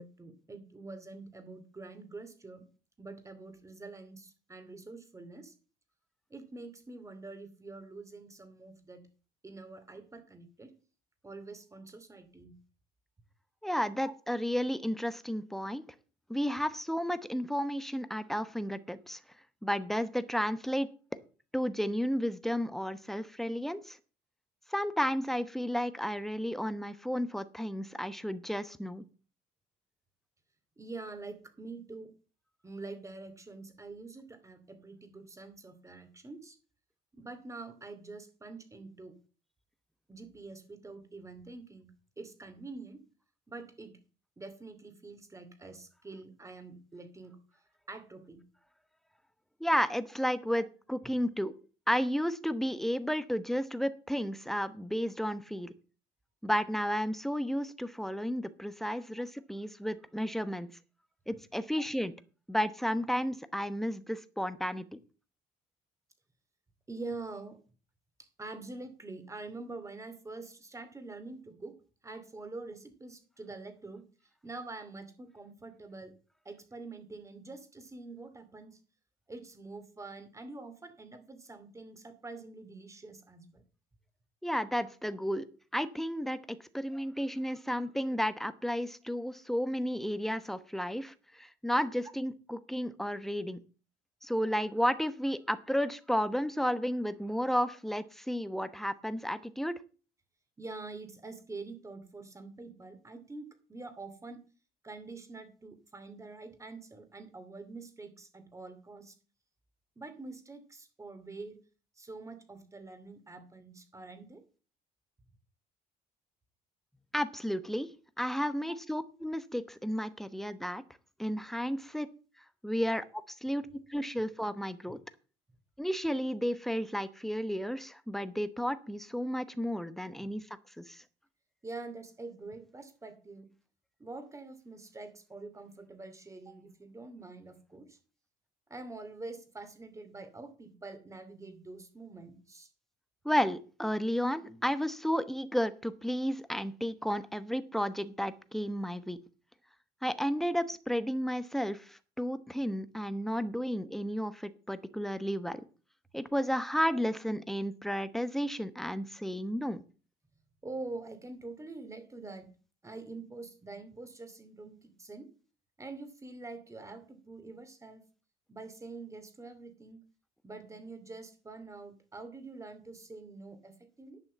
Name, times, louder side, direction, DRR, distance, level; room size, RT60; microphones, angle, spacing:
voice 1, 0.0-2.6 3.0-5.5 6.3-9.1 9.4-10.8 11.2-12.6 14.0-14.1 30.8-32.1 32.6-36.6 37.1-39.2 40.1-43.0 43.5-44.0 44.4-47.4 47.9-48.4 51.0-51.1 61.8-61.9 66.9-67.6 68.2-71.7 72.0-74.0 74.4-76.1 76.4-78.8 79.3-83.6 100.6-104.4 104.8-109.1 110.0-111.6 112.0-114.4 118.7-118.8 131.6-133.5 134.0-138.0 138.7-142.7 160.6-162.5 162.8-165.3 165.8-168.0 168.5-170.0 170.4-174.2, right 3 dB, 15° right, 9 dB, 2.6 m, -46 dB
voice 2, 13.6-15.8 16.3-19.2 19.6-20.9 21.5-24.0 24.7-29.0 49.6-51.5 51.9-55.7 56.4-60.7 61.3-62.1 62.5-65.0 84.4-93.6 94.2-99.8 117.1-120.8 121.2-122.1 122.6-123.0 123.4-125.0 125.8-130.4 130.8-131.0 143.2-149.2 150.0-155.6 156.1-159.8, equal, ahead, 13 dB, 1.0 m, -32 dB
10.5 x 6.4 x 7.4 m, 0.37 s
cardioid pair, 110°, 17 cm